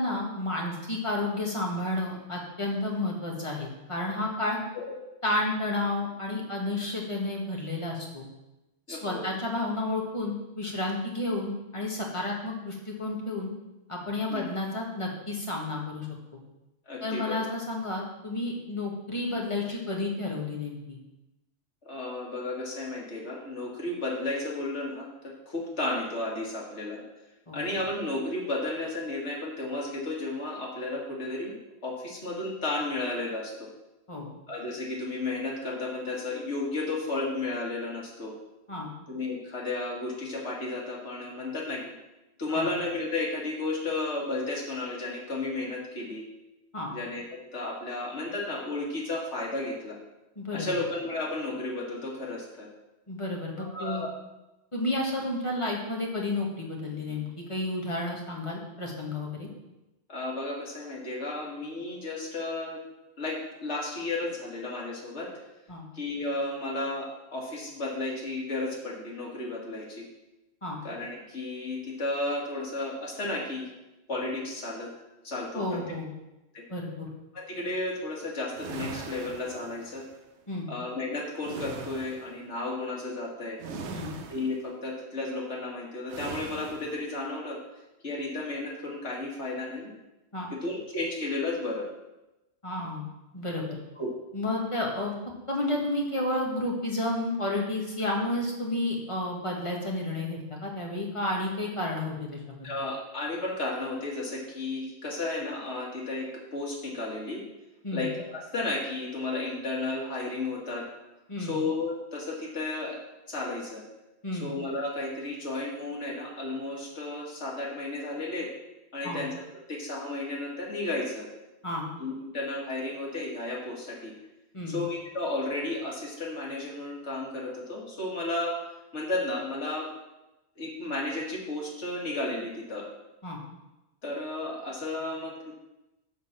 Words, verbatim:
ना मानसिक आरोग्य सांभाळणं अत्यंत महत्त्वाचं आहे. कारण हा काळ ताण-तणाव आणि अनिश्चिततेने भरलेला असतो. बिलकुल. स्वतःच्या भावना ओळखून, विश्रांती घेऊन आणि सकारात्मक दृष्टिकोन ठेवून आपण या हं. बदलाचा नक्कीच सामना करू शकतो. तर अगदी मला असं बरोबर. सांगा, तुम्ही नोकरी बदलायची कधी ठरवली नेमकी? अ, बघा कसं आहे माहिती आहे का, नोकरी बदलायचं बोललं ना, तर खूप ताण येतो आधीच आपल्याला हो. आणि आपण नोकरी बदलण्याचा निर्णय पण तेव्हाच घेतो, जेव्हा आपल्याला कुठेतरी ऑफिसमधून ताण मिळालेला असतो. हो. अ, जसं की तुम्ही मेहनत करता, पण त्याचा योग्य तो फळ मिळालेला नसतो. हां, तुम्ही एखाद्या गोष्टीच्या पाठी जाता, पण म्हणतात ना, की हां, तुम्हाला न मिळता एखादी गोष्ट भलत्याच कोणाला ज्याने कमी मेहनत केली, हां. ज्याने फक्त आपल्या म्हणतात ना, ओळखीचा फायदा घेतला. अशा बरोबर, लोकांमुळे आपण नोकरी बदलतो खरंच तर. बरोबर. मग अ, अ, तुम्ही असं तुमच्या लाईफमध्ये कधी नोकरी बदलली नेमकी? काही उदाहरणं सांगाल? प्रसंग वगैरे? अ, बघा कसं आहे माहिती आहे का, मी जस्ट अ, लाइक लास्ट इयरच झालेलं माझ्यासोबत, हां, की अ, मला ऑफिस बदलायची गरज पडली, नोकरी बदलायची. हां. कारण की तिथं थोडंसं असतं ना, की पॉलिटिक्स चालत चालतो हो, प्रत्येक हो. ते. भरपूर. मग तिकडे थोडंसं जास्तच नेक्स्ट लेव्हलला चालायचं. हं, अ, मेहनत कोण करतोय आणि नाव कोणाचं जातंय, हं. हे फक्त तिथल्याच लोकांना माहिती होतं. त्यामुळे मला कुठेतरी जाणवलं, की यार इथं मेहनत करून काही फायदा नाही. हां, इथून चेंज केलेलंच बरं. हां. बरोबर. हो. मग त्या अ, फक्त म्हणजे तुम्ही केवळ ग्रुपिझम, पॉलिटिक्स यामुळेच तुम्ही अ, बदलायचा निर्णय घेतला का त्यावेळी? का आणि काही कारणं होती अ, त्याच्यापाठी? आणि पण कारणं होती जसं की कसं आहे ना, अ, तिथं एक पोस्ट निघालेली. हं, लाइक असतं ना, की तुम्हाला इंटरनल हायरिंग होतात. हं, सो तसं तिथं चालायचं. हं. सो मला काहीतरी जॉइन होऊन आहे ना, अल्मोस्ट अ, सात आठ महिने झालेले आणि हां, त्यांचं प्रत्येक सहा महिन्यानंतर निघायचं. हां. इंटरनल हायरिंग होते ह्या-ह्या पोस्टसाठी. हं. सो मी तिथं ऑलरेडी असिस्टंट मॅनेजर म्हणून काम करत होतो. सो मला म्हणतात ना, मला एक मॅनेजरची पोस्ट निघालेली तिथं. हां, तर अ, असं मग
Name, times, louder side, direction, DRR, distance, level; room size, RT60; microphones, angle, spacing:
voice 1, 0.0-4.6 5.2-8.3 8.9-13.5 13.9-16.1 16.3-16.4 17.0-21.0 27.5-27.6 34.1-34.3 38.7-38.9 42.5-42.7 46.7-46.9 50.4-50.7 53.1-54.0 54.7-59.5 65.7-65.8 70.6-70.8 75.5-76.1 76.7-77.1 80.5-80.7 83.9-84.1 90.3-90.5 92.6-93.0 93.3-93.8 94.3-95.1 95.5-102.7 107.8-108.0 111.3-111.5 114.2-114.5 119.0-119.2 121.6-121.8 124.5-124.8 133.2-133.4, left 2 dB, 25° left, -1 dB, 1.9 m, -31 dB
voice 2, 8.9-9.2 14.3-14.4 16.9-17.5 21.9-27.0 27.5-33.7 34.5-38.4 39.1-41.9 42.4-46.3 46.9-50.0 50.5-52.7 53.6-54.1 60.1-62.8 63.2-65.3 65.9-70.1 70.8-73.7 74.1-74.9 75.2-75.8 76.5-76.6 77.3-80.1 80.7-83.6 84.3-87.6 88.0-89.9 90.5-91.9 94.0-94.1 102.6-107.5 107.9-110.9 111.4-113.0 113.3-113.9 114.4-118.5 118.9-119.4 119.7-121.3 122.0-124.1 124.7-128.6 128.9-129.9 130.6-132.9 134.0-135.5, left 2 dB, 80° left, -2 dB, 2.3 m, -33 dB
sound 1, 78.5-80.1 81.4-82.4 83.6-84.7 86.1-87.0, right 3 dB, 75° right, 1.1 m, -40 dB
10.5 x 4.1 x 7.4 m, 0.98 s
omnidirectional pair, 1.2 m